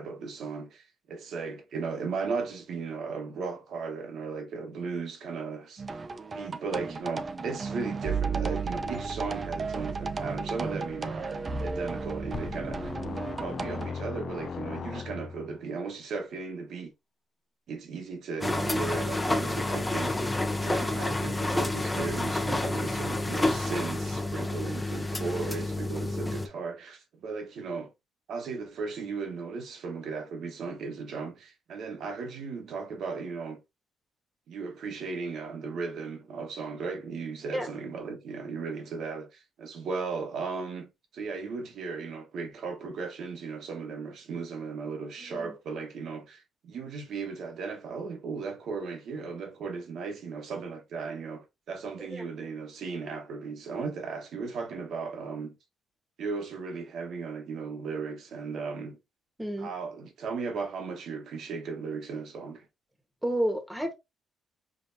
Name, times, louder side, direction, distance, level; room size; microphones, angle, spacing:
voice 1, 0.0-6.0 6.3-12.9 13.4-16.9 17.7-27.9 28.3-33.6 34.5-55.5 56.2-59.0 59.6-62.7, right 4 dB, 70° right, 1.3 m, -36 dB
sound 1, 5.8-13.9, right 4 dB, 35° right, 0.5 m, -33 dB
sound 2, 12.3-15.6, left 5 dB, 50° left, 0.3 m, -37 dB
sound 3, 18.4-26.5, left 2 dB, 10° left, 0.7 m, -29 dB
voice 2, 59.4-59.7 63.2-63.9, right 1 dB, 10° right, 1.2 m, -30 dB
5.2 x 2.7 x 2.7 m
cardioid pair, 90°, 0 cm